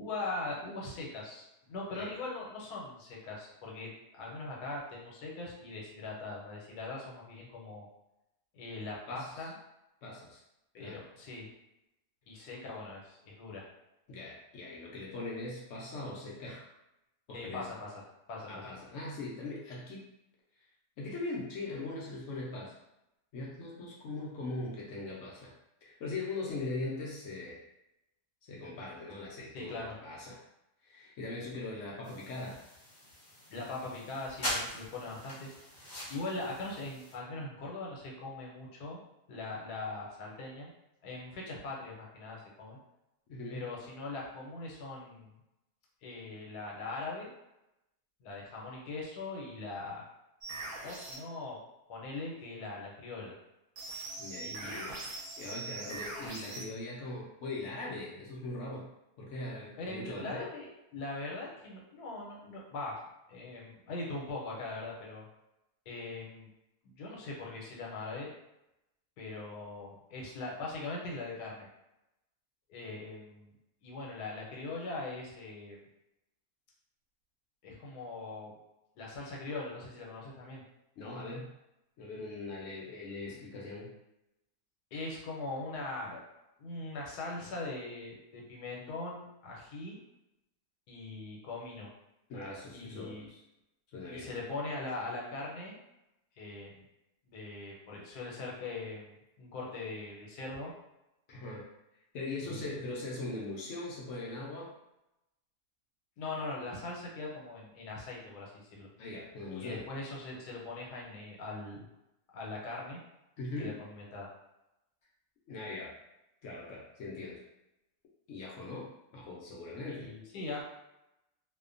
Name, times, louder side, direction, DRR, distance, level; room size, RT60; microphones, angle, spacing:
voice 1, 0.0-7.9 8.5-9.5 10.7-11.5 12.3-13.6 17.3-18.0 18.3-18.6 29.5-30.0 33.5-35.5 36.1-39.0 39.3-40.7 41.0-42.8 43.5-45.3 46.0-47.3 48.2-50.1 50.8-51.6 51.9-53.3 54.4-54.8 59.8-60.7 60.9-63.0 63.3-65.3 65.9-66.5 66.8-68.3 69.2-71.7 72.7-73.5 73.8-75.8 77.6-78.5 79.0-80.6 84.9-86.2 86.6-90.0 90.9-91.9 92.7-93.3 94.1-95.8 96.4-96.8 97.3-99.1 99.4-100.7 102.4-102.6 106.2-108.9 109.6-111.9 112.3-113.0 113.6-114.3 119.9-120.6, left 2 dB, 85° left, -2 dB, 1.2 m, -41 dB
voice 2, 9.1-9.5 10.0-10.4 10.8-11.0 14.1-16.7 17.3-17.7 18.5-20.1 21.0-22.8 23.3-25.5 25.8-27.6 28.4-30.4 30.8-32.6 43.3-43.7 54.2-54.9 55.4-58.9 59.2-60.5 81.0-81.5 82.0-83.9 92.3-93.4 93.9-94.3 101.3-101.7 102.1-104.7 109.0-109.9 113.4-113.8 115.5-116.0 116.4-117.4 118.3-120.1, left 2 dB, 70° left, -4 dB, 0.8 m, -40 dB
sound 1, 32.0-37.1, equal, 40° left, 0.7 m, -42 dB
sound 2, 50.4-51.2 53.8-56.7, right 3 dB, 70° right, 1.0 m, -41 dB
2.7 x 2.1 x 2.4 m, 0.90 s
omnidirectional pair, 1.7 m